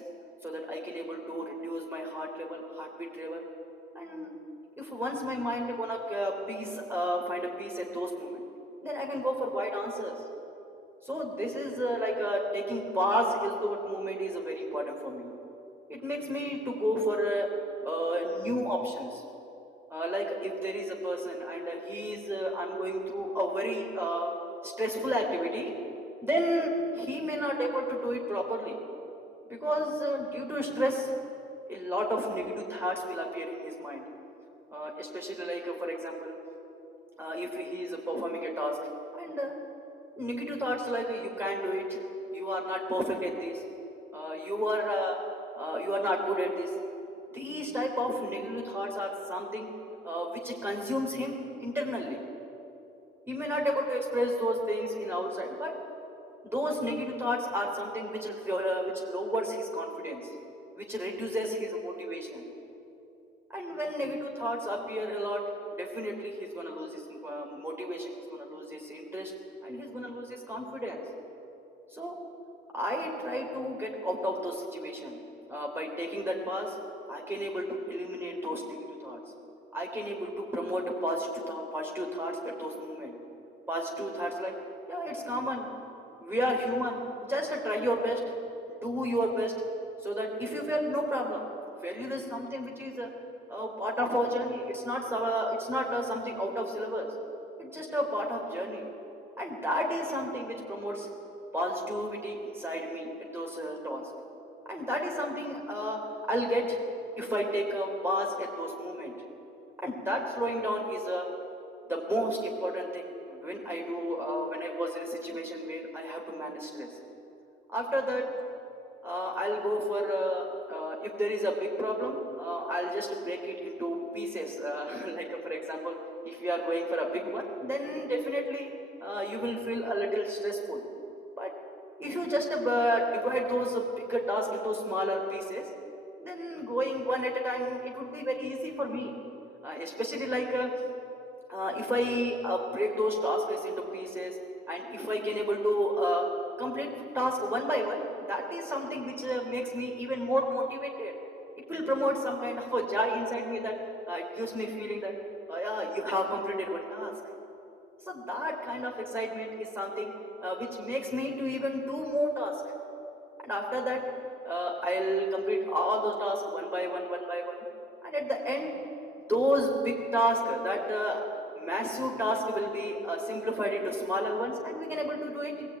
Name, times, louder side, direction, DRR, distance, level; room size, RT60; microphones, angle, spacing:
voice 1, 0.4-3.4 3.9-4.3 4.8-8.4 8.8-10.1 11.0-15.3 15.9-17.5 17.8-19.2 19.9-24.3 24.6-25.7 26.2-28.8 29.5-31.2 31.7-34.0 34.7-36.3 37.2-38.8 39.2-39.5 40.2-42.0 42.3-43.6 44.1-45.2 45.6-46.7 47.3-49.7 50.0-52.2 53.3-55.7 56.4-60.3 60.8-62.5 63.5-65.4 65.8-69.3 69.6-71.0 71.9-72.2 72.7-75.2 75.5-76.8 77.1-79.2 79.7-83.1 83.7-84.5 84.9-85.7 86.2-88.2 88.7-89.5 90.0-91.4 91.8-93.1 93.5-97.1 97.6-98.9 99.4-101.1 101.5-104.0 104.7-106.0 106.3-106.8 107.2-109.1 109.8-111.3 111.9-116.9 117.7-118.3 119.0-126.0 126.2-128.7 129.0-130.8 131.4-131.5 132.0-135.7 136.2-139.1 139.6-140.7 141.5-144.4 144.7-146.2 146.6-151.1 151.6-153.7 154.1-155.1 155.5-157.1 158.1-160.1 160.4-162.5 163.4-164.0 164.4-167.6 168.0-168.7 169.2-171.2 171.5-175.7, equal, 10° right, 0 dB, 3.9 m, -32 dB
21.5 x 18.0 x 9.4 m, 2.8 s
wide cardioid pair, 180°, 20 cm